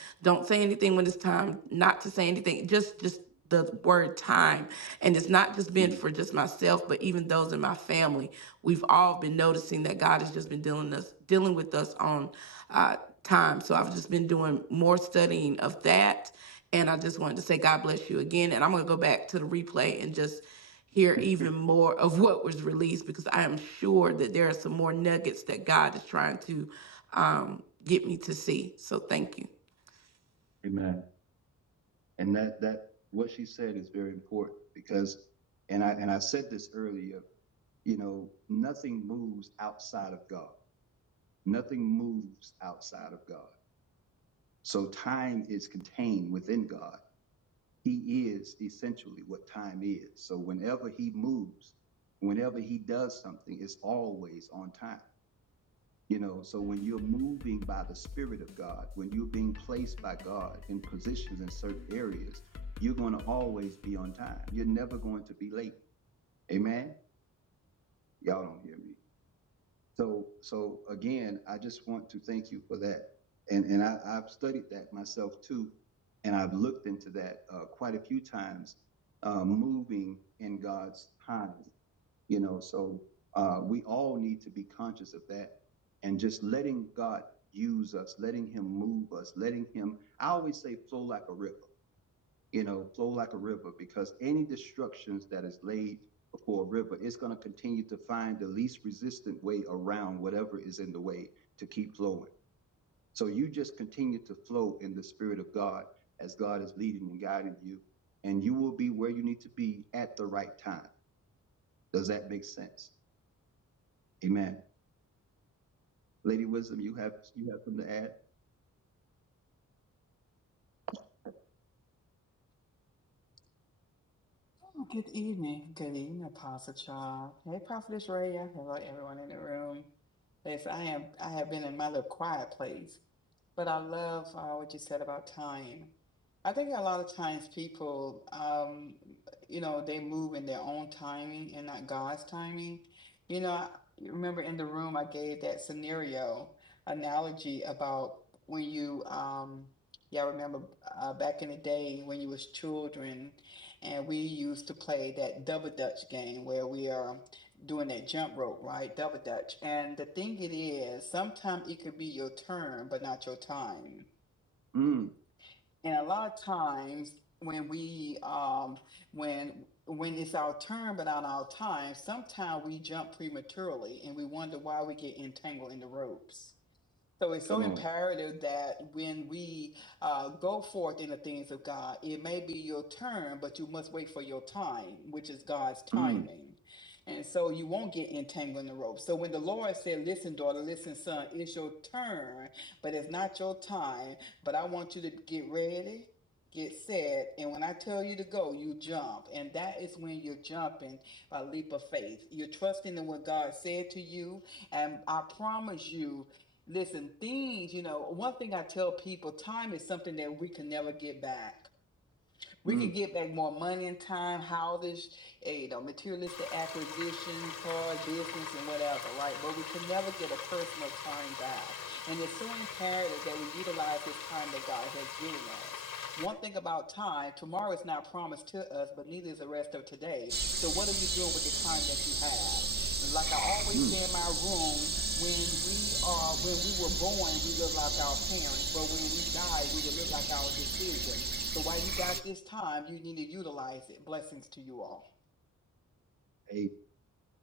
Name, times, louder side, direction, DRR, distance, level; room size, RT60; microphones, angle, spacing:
voice 1, 0.0-3.2 3.5-13.0 13.2-27.6 27.9-29.5, right 6 dB, 55° right, 12 dB, 1.1 m, -27 dB
voice 2, 21.2-21.5 30.6-31.0 32.2-32.8 33.1-34.5 34.7-35.1 35.7-37.2 37.9-40.5 41.4-43.5 44.6-47.0 47.8-51.7 52.2-55.0 56.1-62.4 62.8-65.7 66.5-66.9 68.2-68.9 70.0-73.0 73.5-75.7 76.2-78.7 79.2-81.6 82.3-83.0 83.3-85.5 86.0-87.2 87.5-91.5 92.5-96.0 96.5-101.3 101.6-102.3 103.1-105.8 106.2-107.8 108.2-110.8 111.9-112.9 114.2-114.6 116.2-117.1 117.4-118.1 164.7-165.1 177.5-177.8 185.9-186.3 212.7-212.9 233.7-234.0 246.5-246.7, right 7 dB, 85° right, 11 dB, 1.3 m, -35 dB
sound 1, 56.6-65.1, left 4 dB, 55° left, 1.7 m, -43 dB
voice 3, 124.6-129.8 130.4-133.0 133.6-135.9 136.4-139.2 139.5-148.1 148.5-149.7 150.1-164.1 165.4-165.6 165.8-167.1 167.4-176.5 177.2-186.4 186.7-196.0 196.5-206.2 206.7-211.6 212.4-245.1, left 2 dB, 15° left, 6 dB, 1.5 m, -38 dB
Frying (food), 216.3-226.3, left 7 dB, 80° left, 2.4 m, -42 dB
sound 2, 230.3-242.2, right 3 dB, 30° right, 1.4 m, -33 dB
15.5 x 15.0 x 4.5 m, 0.41 s
wide cardioid pair, 140°, 32 cm